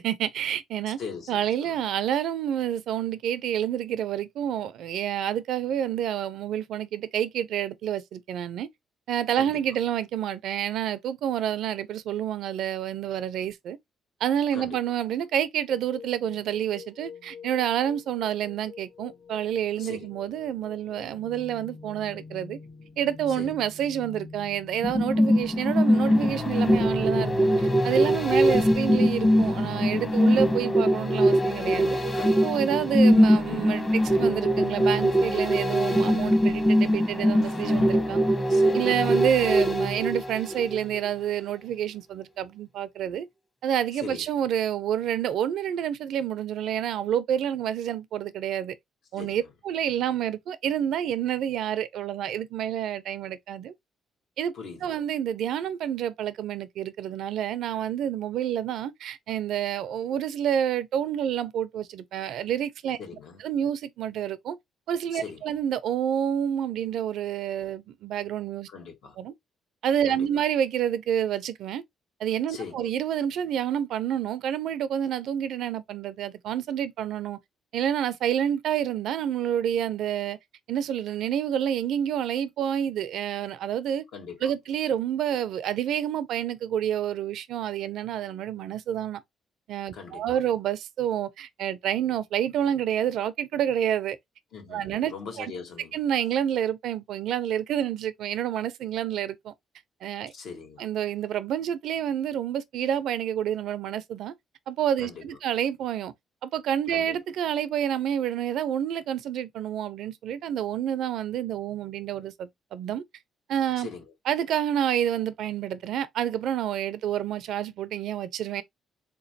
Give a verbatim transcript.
ஏன்னா, சரி, சரி, காலையில சரி. அலாரம் சவுண்ட் கேட்டு எழுந்திரிக்கிற வரைக்கும், எ அதுக்காகவே வந்து அ மொபைல் ஃபோன கிட்ட கை கேட்டுற இடத்துல வச்சிருக்கேன் நானு. அ தலகாணி கண்டிப்பா, கிட்டலாம் வைக்க மாட்டேன். ஏன்னா, தூக்கம் வராதுலாம் நெறைய பேர் சொல்லுவாங்க. அதில வந்து வர ரேஸு. அதனால என்ன கண்டிப்பா. பண்ணுவேன் அப்டின்னா, கை கேட்டுற தூரத்தில கொஞ்சம் தள்ளி வச்சுட்டு, என்னோட அலாரம் சவுண்ட் அதுலேருந்து தான் கேட்கும். காலையில சரி. எழுந்திரிக்கும்போது முதல்வ முதல்ல வந்து ஃபோன தான் எடுக்கிறது. எடுத்த உடனே சரி. மெசேஜ் வந்திருக்கா? எத ஏதாவது நோட்டிஃபிகேஷன் என்னோட நோட்டிஃபிகேஷன் எல்லாமே ஆன்ல தான் இருக்கும். அது எல்லாமே மேல ஸ்க்ரீன்லயே இருக்கும். நான் எடுத்து உள்ள போய் பார்க்கணுன்ட்டுலாம் அவசியம் கிடையாது. ஸோ ஏதாவது ம ம டெக்ஸ்ட் வந்திருக்குங்களா? பேங்க் சைட்லேருந்து எதுவும் அமௌண்ட் கிரெடிட்டட், டெபிட்டட் ஏதாவது மெசேஜ் வந்திருக்கா? இல்ல சரி. வந்து ம என்னுடைய ஃப்ரெண்ட் சைட்லேருந்து யாராவது நோட்டிஃபிகேஷன்ஸ் வந்திருக்கா? அப்படின்னு பார்க்குறது. அது சரி. அதிகபட்சம் ஒரு 1, ரெண்டு ஒன்று, ரெண்டு நிமிஷத்திலேயே முடிஞ்சிரும்ல. ஏன்னா அவ்ளோ பேர்லாம் எனக்கு மெசேஜ் அனுப்ப போறது கிடையாது. ஒண்ணு சரி. இருக்கும், இல்ல இல்லாம இருக்கும். இருந்தா என்னது, யாரு இவ்வளோதான். இதுக்கு மேல டைம் எடுக்காது. இது போக புரியுது. வந்து இந்த தியானம் பண்ற பழக்கம் எனக்கு இருக்கிறதுனால, நான் வந்து இந்த மொபைல்ல தான் இந்த ஒரு சில டோன்கள்லாம் போட்டு வச்சிருப்பேன். லிரிக்ஸ்லாம் எதுவும் சரிங்க. இருக்காது. மியூசிக் மட்டும் இருக்கும். ஒரு சில சரி. நேரங்கள்ல வந்து இந்த ஓம் அப்டின்ற ஒரு பேக்கிரவுண்ட் மியூசிக் கண்டிப்பா, வரும். அது அந்த கண்டிப்பா. மாரி வைக்கிறதுக்கு வச்சுக்குவேன். அது என்னன்னா, சரிங்க. ஒரு இருபது நிமிஷம் தியானம் பண்ணணும். கண்ண மூடிட்டு உட்காந்து நான் தூங்கிட்டேன்னா என்ன பண்றது? அது கான்சன்ட்ரேட் பண்ணணும். இல்லன்னா நான் சைலன்ட்டா இருந்தா நம்மளுடைய அந்த என்ன சொல்றது? நினைவுகள்லாம் எங்கெங்கேயோ அலைப்பாயுது. அ அதாவது கண்டிப்பா. உலகத்திலேயே ரொம்ப வ் அதிவேகமா பயணிக்கக்கூடிய ஒரு விஷயம் அது என்னன்னா, அது நம்மளுடைய மனசு தானாம். அ கண்டிப்பா. காரோ, பஸ்ஸோ, அ ட்ரெயினோ, ஃப்ளைட்டோலாம் கிடையாது. ராக்கெட் கூட கிடையாது. ம்ஹ்ம். நான் ரொம்ப நெனச்சேன் சரியா அடுத்த சொன்னீங்க. செகண்ட் நான் இங்கிலாந்துல இருப்பேன் இப்போ. இங்கிலாந்துல இருக்கத நெனச்சுக்குவேன். என்னோட மனசு இங்கிலாந்துல இருக்கும். அ சரிங்க. இந்த இந்த பிரபஞ்சத்திலேயே வந்து ரொம்ப ஸ்பீடா பயணிக்கக்கூடியது நம்மளோட மனசு தான். அப்போ அது கண்டிப்பா, இஷ்டத்துக்கு அலைபாயும். அப்போ கண்ட கண்டிப்பா. இடத்துக்கு அலைபாய நம்ம ஏன் விடணும்? ஏதாவது ஒண்ணுல கான்சன்ட்ரேட் பண்ணுவோம் அப்படின்னு சொல்லிட்டு, அந்த ஒண்ணு தான் வந்து இந்த ஓம் அப்படின்ற ஒரு சத் சப்தம். அ சரிங்க. அதுக்காக நான் இத வந்து பயன்படுத்துறேன். அதுக்கப்புறம் நான் எடுத்து ஓரமா சார்ஜ் போட்டு எங்கேயோ வச்சுருவேன்.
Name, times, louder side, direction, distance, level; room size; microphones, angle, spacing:
voice 1, 0.0-1.0 1.3-8.7 9.1-13.8 14.2-22.6 23.0-27.5 27.8-32.0 32.4-38.2 38.7-43.3 43.6-48.8 49.1-53.7 54.4-54.5 54.8-63.0 63.4-64.6 64.9-68.7 69.2-69.3 69.8-71.8 72.2-77.4 77.7-80.4 80.7-84.0 84.4-89.2 89.7-94.2 94.7-95.5 95.9-99.5 100.0-100.3 100.8-104.3 104.7-106.1 106.4-113.0 113.5-113.9 114.3-118.6, right 10 dB, 80° right, 0.4 m, -28 dB
voice 2, 1.0-1.8 9.3-9.6 14.5-14.8 19.8-20.1 23.4-23.5 26.0-26.5 32.1-32.6 37.4-37.9 38.5-38.9 44.0-44.3 49.2-49.4 54.5-55.0 63.0-63.4 65.1-65.4 68.7-69.2 70.1-70.3 72.5-72.9 84.1-84.5 89.9-90.4 94.5-96.0 100.3-100.8 105.0-105.3 106.9-107.2 113.8-114.0, left 5 dB, 75° left, 1.3 m, -41 dB
sound 1, 15.7-30.1, left 4 dB, 55° left, 0.9 m, -42 dB
sound 2, 24.8-41.1 41.4-41.5, equal, 30° left, 1.0 m, -22 dB
3.7 x 2.9 x 2.7 m
cardioid pair, 90°, 0 cm